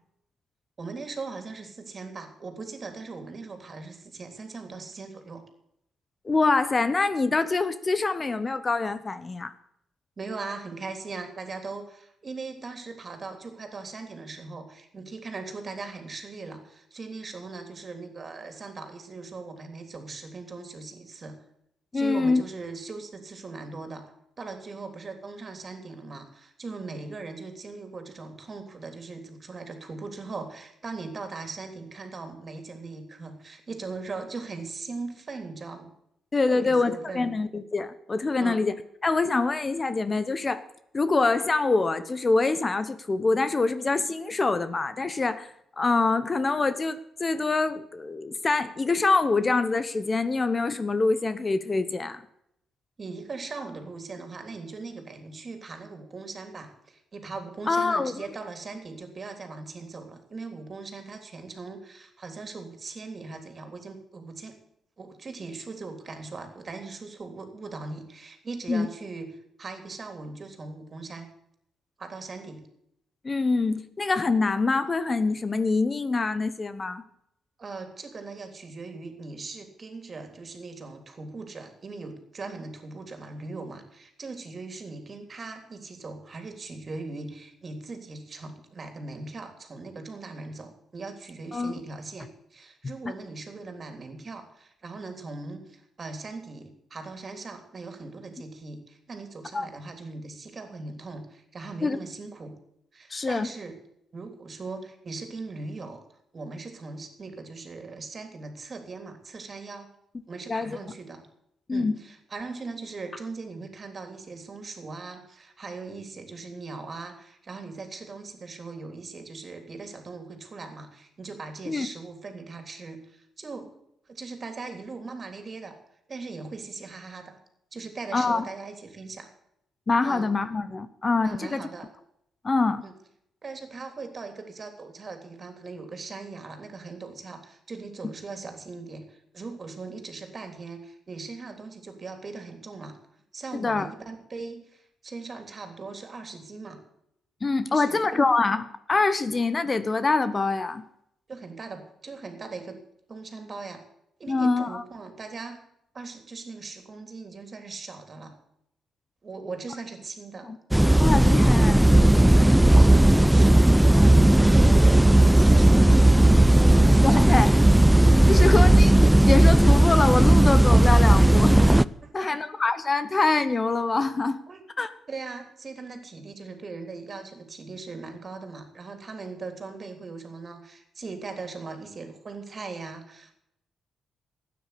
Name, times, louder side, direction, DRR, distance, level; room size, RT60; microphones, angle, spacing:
voice 1, 0.8-5.4 10.2-21.4 21.9-24.1 24.4-35.9 36.4-37.4 38.4-38.6 53.0-64.6 65.0-69.3 69.6-71.3 72.0-72.7 77.6-102.6 102.9-103.8 104.1-106.0 106.3-109.9 110.3-111.3 111.7-123.7 124.1-125.8 126.1-127.4 127.7-129.3 130.0-130.3 131.2-131.9 132.8-132.9 133.4-143.0 143.3-146.8 147.7-148.3 151.3-152.8 153.1-153.8 154.2-155.6 155.9-158.3 159.2-160.5 161.3-161.6 162.1-166.3 166.7-167.7 172.0-172.4 174.5-174.6 175.1-183.3, right 3 dB, 40° right, 6 dB, 3.4 m, -39 dB
voice 2, 6.2-9.5 21.9-22.4 36.3-38.7 39.0-40.6 40.9-52.2 57.7-58.2 68.7-68.9 73.2-77.0 91.5-91.7 99.5-99.7 101.8-102.0 103.1-103.5 110.5-110.8 111.7-112.0 121.7-121.9 128.1-128.5 129.9-131.6 132.4-132.8 143.5-143.9 147.4-150.8 154.3-154.8 160.4-160.6 161.0-161.8 167.0-167.5 168.3-169.0 169.3-171.6 172.1-174.4 174.8-174.9, left 3 dB, 30° left, 13 dB, 0.9 m, -25 dB
sound 1, 160.7-171.8, right 1 dB, 5° right, 0.5 m, -16 dB
12.5 x 9.6 x 8.5 m, 0.75 s
cardioid pair, 75°, 0 cm